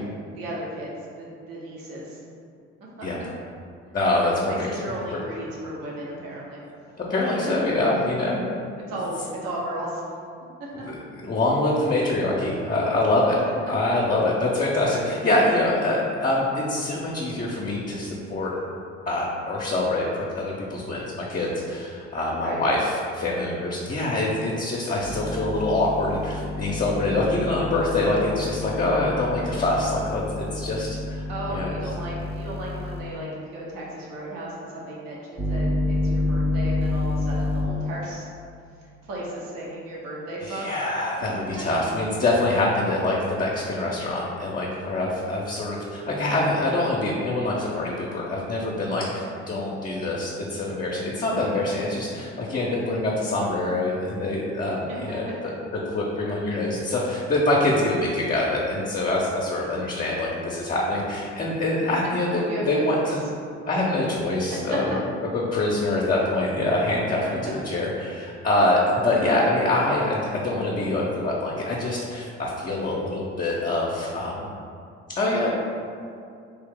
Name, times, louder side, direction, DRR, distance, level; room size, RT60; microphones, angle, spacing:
voice 1, 0.3-2.2 2.8-3.3 4.2-6.6 8.9-10.0 10.6-10.7 13.6-13.7 22.4-22.6 31.3-38.2 39.0-40.7 41.6-41.7 54.9-55.4 62.5-63.1 64.5-65.0 67.2-67.5, right 1 dB, 70° right, -5 dB, 1.1 m, -35 dB
voice 2, 3.9-4.7 7.0-8.5 10.8-13.4 13.7-18.5 19.1-20.1 20.3-31.7 40.4-55.3 55.9-63.2 63.7-65.0 65.3-74.5 75.2-75.5, left 2 dB, 25° left, -4 dB, 0.6 m, -25 dB
sound 1, 25.0-33.0 35.4-37.7, left 2 dB, 15° right, 0.7 m, -29 dB
3.4 x 2.7 x 3.7 m, 2.4 s
hypercardioid pair, 55°, 36 cm